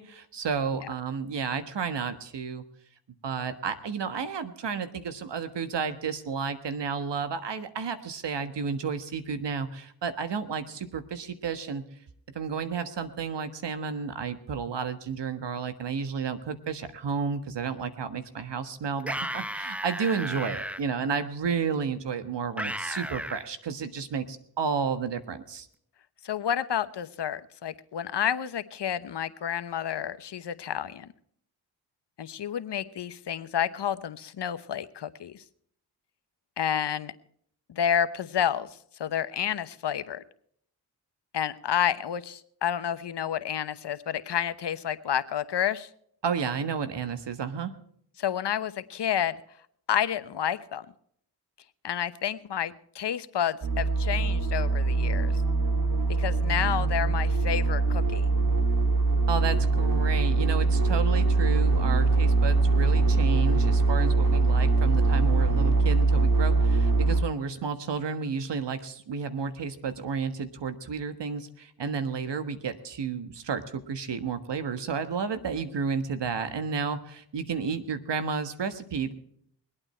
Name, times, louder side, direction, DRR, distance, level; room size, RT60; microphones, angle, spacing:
voice 1, 0.0-2.6 3.2-11.8 12.3-25.7 46.2-47.7 59.3-79.1, right 6 dB, 65° right, 10 dB, 1.5 m, -32 dB
sound 1, 19.0-20.8 22.6-23.4, equal, 5° right, 0.7 m, -34 dB
voice 2, 26.2-31.1 32.2-35.4 36.6-37.1 37.7-38.7 39.0-40.2 41.3-45.9 48.2-49.4 49.9-50.8 51.8-55.4 56.2-58.3, left 9 dB, 65° left, 13 dB, 1.0 m, -30 dB
sound 2, 53.6-67.2, right 3 dB, 45° right, 2.3 m, -23 dB
22.5 x 8.9 x 4.4 m, 0.65 s
cardioid pair, 50°, 44 cm